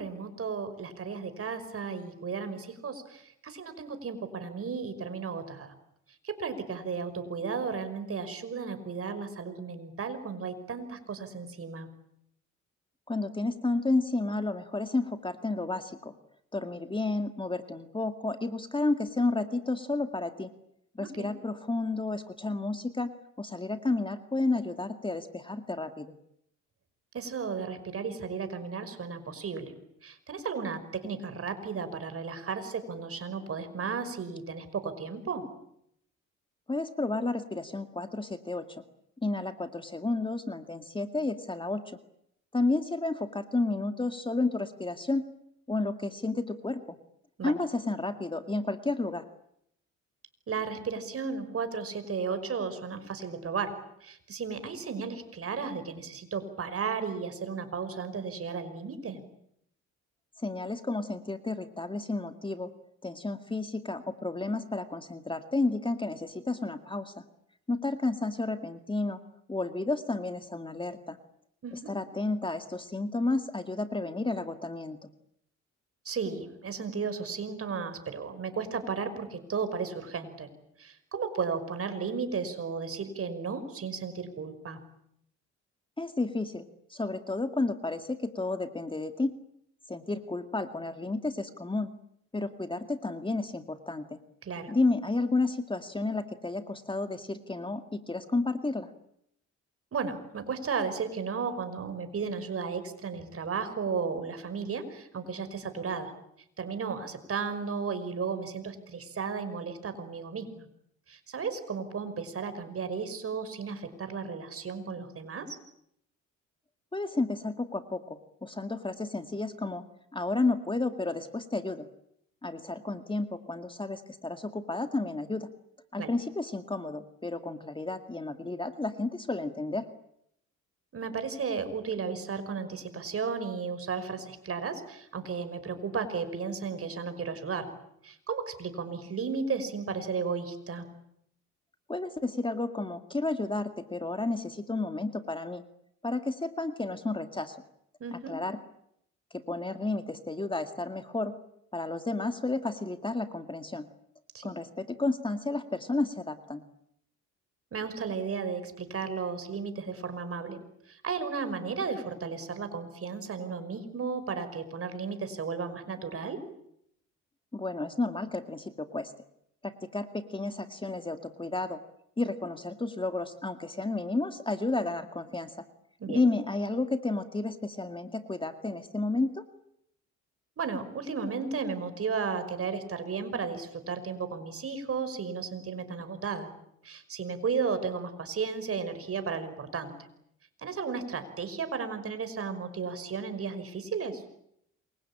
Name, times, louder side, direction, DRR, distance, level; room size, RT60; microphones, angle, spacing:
voice 1, 0.0-5.7 6.2-11.9 21.0-21.3 27.1-29.7 30.0-35.5 47.4-47.5 50.5-53.7 54.0-59.2 71.6-71.9 76.1-80.5 80.8-84.8 94.4-94.7 99.9-106.1 106.6-110.7 111.1-115.6 126.0-126.1 130.9-137.7 138.0-140.9 148.0-148.3 154.3-154.5 157.7-160.6 160.9-166.4 176.0-176.2 180.6-186.5 186.8-190.0 190.6-194.2, right 5 dB, 50° right, 10 dB, 5.5 m, -34 dB
voice 2, 13.1-16.1 16.5-20.5 20.9-23.1 23.4-26.1 36.7-38.8 39.2-42.0 42.5-45.2 45.7-46.8 47.4-49.2 60.4-62.7 63.0-67.2 67.7-69.2 69.5-71.2 71.7-75.0 86.0-86.6 86.9-89.3 89.9-91.9 92.3-94.2 94.7-98.9 116.9-119.8 120.1-121.9 122.4-125.5 125.9-129.9 141.9-145.6 146.0-147.6 148.1-148.6 149.3-151.3 151.7-153.9 154.4-156.6 167.5-169.1 169.6-171.8 172.2-175.7 176.1-179.4, left 2 dB, 15° left, 8 dB, 2.1 m, -31 dB
27.5 x 23.5 x 8.8 m, 0.74 s
cardioid pair, 90°, 30 cm